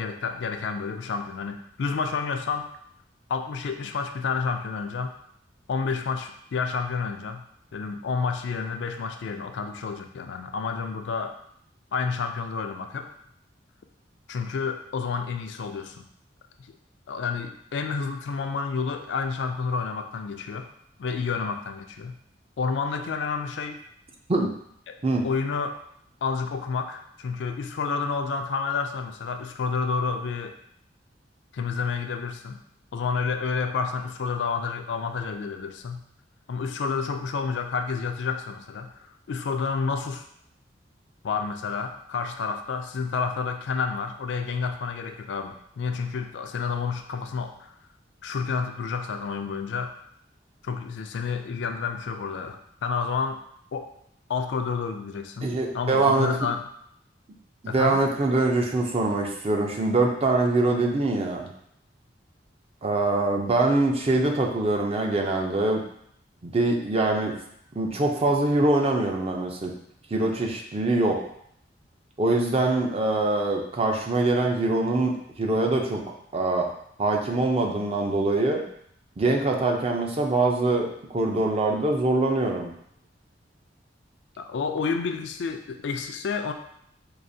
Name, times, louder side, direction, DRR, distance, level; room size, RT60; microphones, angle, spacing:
voice 1, 0.0-2.7 3.3-5.1 5.7-7.4 7.7-11.4 11.9-13.1 14.3-16.1 17.1-20.7 21.0-22.2 22.6-23.8 24.9-25.0 25.2-25.8 26.2-30.6 31.5-32.6 32.9-36.0 36.5-40.2 41.2-47.7 48.2-49.9 50.6-53.4 53.7-53.9 54.3-56.6 57.7-58.0 84.4-86.5, left 5 dB, 70° left, 6 dB, 0.4 m, -30 dB
voice 2, 55.4-56.3 57.6-61.5 62.8-65.8 66.4-67.4 67.8-69.7 70.1-71.2 72.2-76.0 76.3-76.7 77.0-78.6 79.2-82.7, right 2 dB, 35° right, 1 dB, 0.5 m, -23 dB
4.7 x 2.4 x 2.6 m, 0.69 s
head